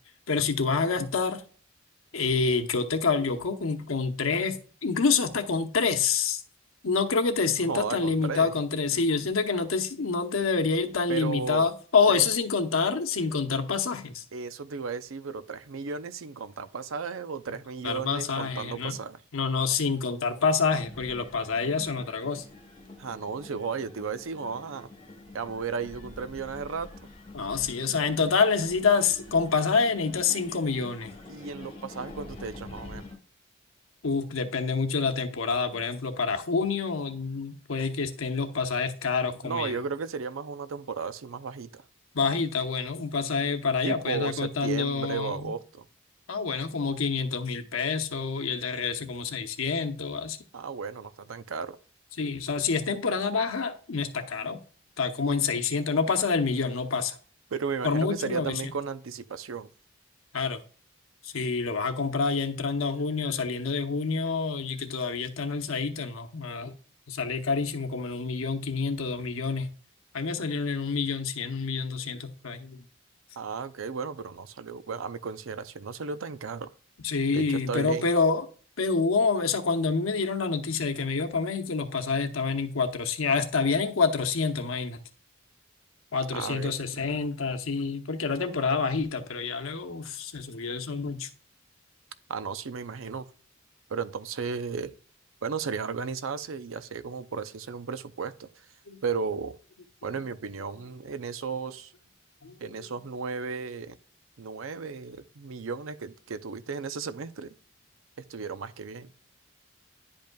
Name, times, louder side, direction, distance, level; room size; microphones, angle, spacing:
voice 1, 0.3-1.4 2.1-6.4 6.8-14.2 17.8-19.0 19.3-22.4 27.3-31.1 34.0-39.8 42.1-45.5 46.3-50.4 52.2-54.6 55.0-57.2 57.8-58.7 60.3-60.6 61.2-66.7 67.1-69.7 70.1-72.8 77.0-78.4 78.8-85.0 86.1-91.3 98.9-99.0 102.4-102.5, left 4 dB, 90° left, 0.9 m, -27 dB
voice 2, 7.7-8.5 11.1-11.7 12.1-12.3 14.3-19.2 23.0-24.9 25.3-26.9 31.3-33.1 39.4-41.9 43.8-45.9 50.5-51.8 57.5-59.7 73.4-76.7 77.3-78.1 86.3-87.1 92.3-93.3 93.9-94.9 95.4-98.5 99.0-99.6 100.0-101.9 102.6-104.0 104.4-107.5 108.3-109.1, right 5 dB, 80° right, 0.5 m, -34 dB
jemar el fnar, 20.7-33.2, left 2 dB, 25° left, 1.2 m, -46 dB
10.5 x 5.3 x 2.3 m
head